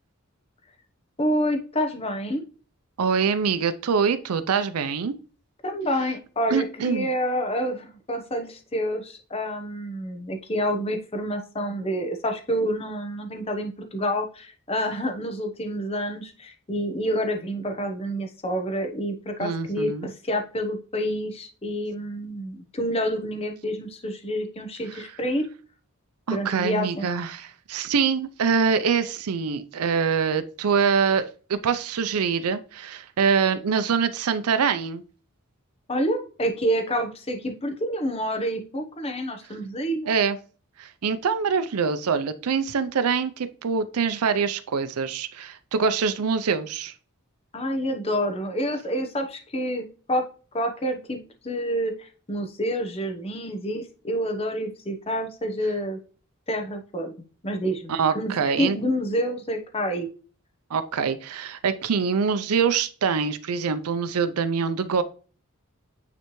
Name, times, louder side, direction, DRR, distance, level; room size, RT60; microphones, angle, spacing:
voice 1, 1.2-2.4 5.6-25.5 26.3-27.1 35.9-40.0 47.5-50.2 50.5-56.0 56.5-57.1 57.4-60.1, equal, 25° left, 5 dB, 0.9 m, -28 dB
voice 2, 3.0-5.1 6.5-7.1 19.4-20.1 26.3-35.0 40.0-40.4 40.8-46.9 57.9-58.8 60.7-65.0, right 6 dB, 85° right, 11 dB, 0.5 m, -24 dB
9.2 x 3.3 x 3.1 m, 0.38 s
head